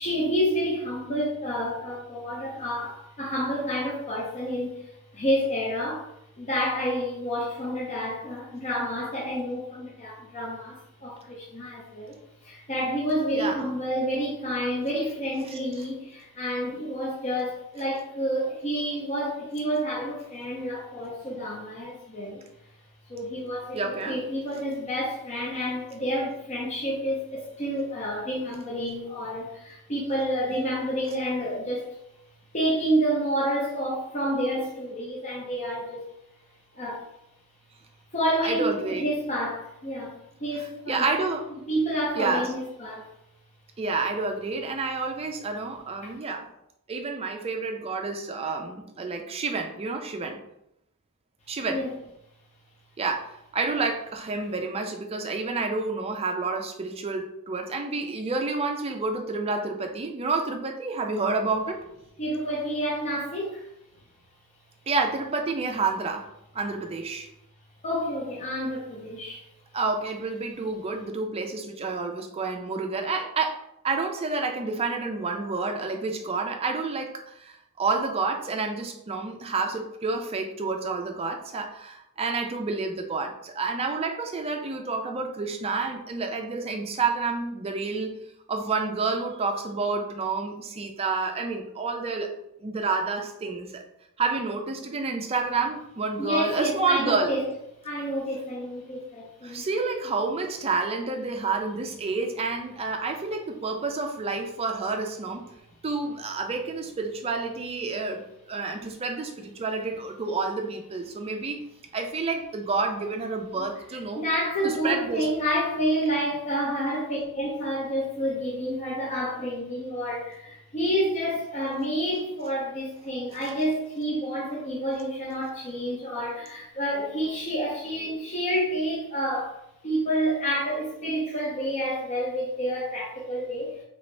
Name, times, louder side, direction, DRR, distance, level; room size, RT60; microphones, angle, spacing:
voice 1, 0.0-6.1 6.4-22.4 23.1-32.0 32.5-36.0 36.7-37.1 38.1-41.1 41.7-43.1 46.0-46.1 51.7-51.9 62.2-63.7 67.8-69.4 96.2-97.5 97.8-99.6 113.6-113.7 114.1-129.5 129.8-133.8, equal, 30° left, -4 dB, 0.6 m, -29 dB
voice 2, 23.7-24.2 38.4-39.1 40.9-41.5 42.2-42.5 43.8-46.5 46.9-50.4 51.5-51.8 53.0-61.8 64.9-67.3 69.7-88.2 88.5-92.3 92.6-93.8 94.2-97.3 99.4-105.4 105.8-111.6 111.9-114.2 114.6-115.3, right 3 dB, 25° right, 3 dB, 0.4 m, -29 dB
3.0 x 2.7 x 3.2 m, 0.80 s
head